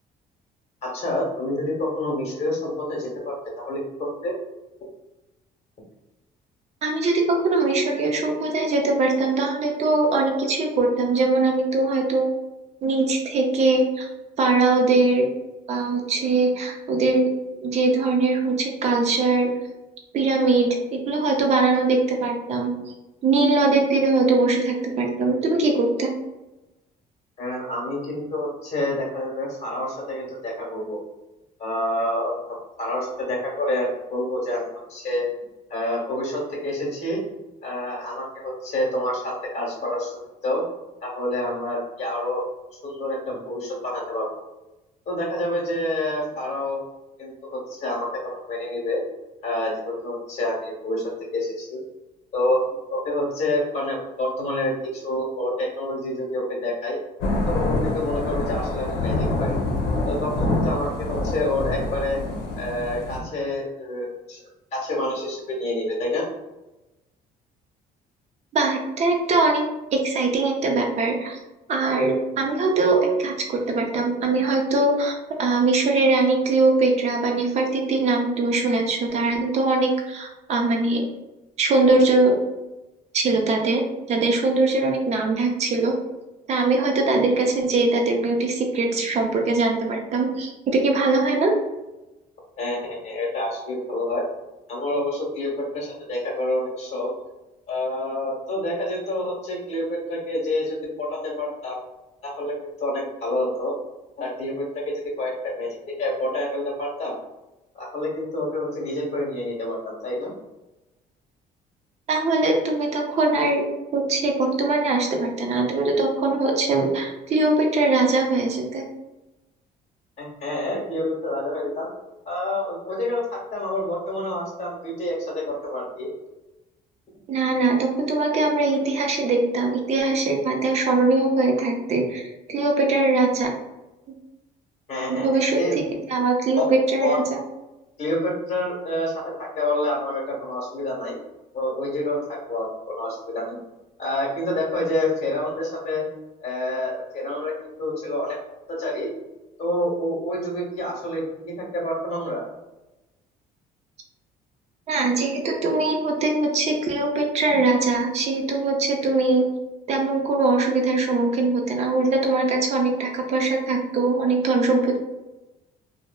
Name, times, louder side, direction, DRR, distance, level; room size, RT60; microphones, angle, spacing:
voice 1, 0.8-4.3 27.4-31.0 31.6-35.2 35.7-37.2 37.6-40.6 41.0-42.4 42.7-44.3 45.1-46.8 47.2-48.2 48.5-49.0 49.4-51.8 52.3-52.6 52.9-57.0 57.5-59.6 60.1-62.2 62.6-64.4 64.7-66.3 92.6-94.3 94.7-97.1 97.7-101.8 102.2-103.8 104.2-107.1 107.7-110.3 120.2-121.9 122.2-126.1 134.9-135.3 135.6-135.8 136.6-136.7 137.0-137.2 138.0-141.2 141.5-143.6 144.0-146.0 146.4-148.4 148.8-149.1 149.6-152.4, left 1 dB, 40° left, -3 dB, 1.0 m, -28 dB
voice 2, 6.8-12.3 12.8-14.1 14.4-15.3 15.7-17.3 17.6-19.5 20.1-22.9 23.2-26.1 68.5-69.7 69.9-71.4 71.7-81.0 81.6-82.4 83.1-85.9 86.5-91.5 112.1-113.6 113.9-118.8 127.3-132.2 132.5-133.5 135.1-135.8 136.1-137.4 154.9-159.4 159.9-165.0, right 3 dB, 40° right, 1 dB, 0.5 m, -21 dB
Thunder / Rain, 57.2-63.2, left 2 dB, 75° left, 0.6 m, -26 dB
2.9 x 2.0 x 2.2 m, 0.99 s
cardioid pair, 110°, 17 cm